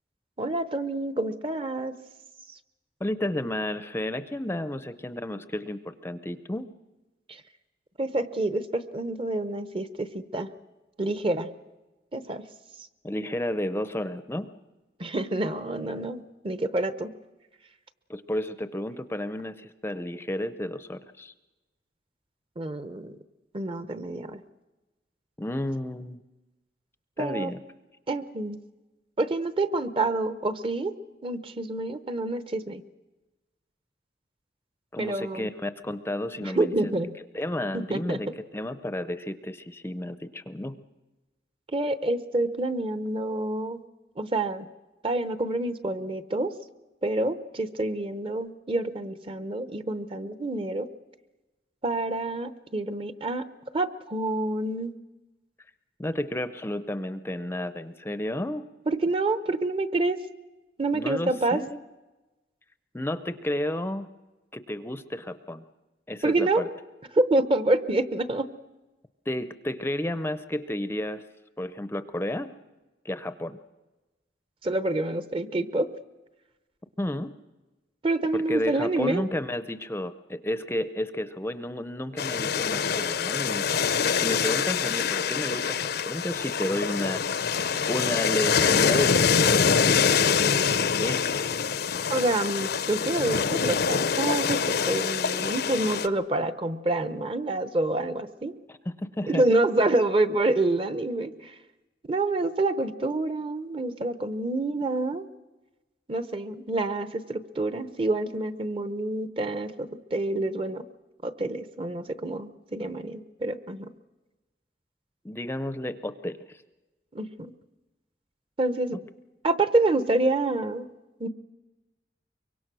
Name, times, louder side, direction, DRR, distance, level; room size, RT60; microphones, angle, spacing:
voice 1, 0.4-2.0 7.3-7.4 8.0-10.5 11.0-11.5 12.1-12.4 15.0-17.1 22.6-23.2 23.5-24.4 27.2-27.5 28.1-28.6 29.2-30.9 31.2-32.8 35.0-35.5 36.4-37.1 37.7-38.2 41.7-43.8 44.2-44.7 45.0-46.5 47.0-50.9 51.8-53.4 53.7-54.9 58.9-60.2 60.8-61.6 66.2-66.6 67.1-68.5 74.6-75.9 78.0-79.3 92.1-98.5 99.3-101.5 102.0-105.2 106.1-110.8 111.2-113.9 117.1-117.5 118.6-119.0 119.4-120.9 121.2-121.3, right 2 dB, 30° right, 13 dB, 0.9 m, -27 dB
voice 2, 3.0-6.7 13.0-14.5 18.1-21.3 25.4-26.2 27.2-27.6 34.9-36.9 37.3-40.8 56.0-58.6 60.9-61.8 62.9-64.1 64.5-65.6 66.1-66.7 69.3-71.2 71.6-72.5 73.0-73.6 77.0-77.3 78.3-83.6 84.2-87.2 87.9-91.2 98.7-99.4 115.2-116.6, left 1 dB, 15° left, 12 dB, 0.7 m, -32 dB
sound 1, 82.2-96.1, left 6 dB, 60° left, 0.7 m, -25 dB
24.0 x 23.5 x 6.2 m, 1.1 s
head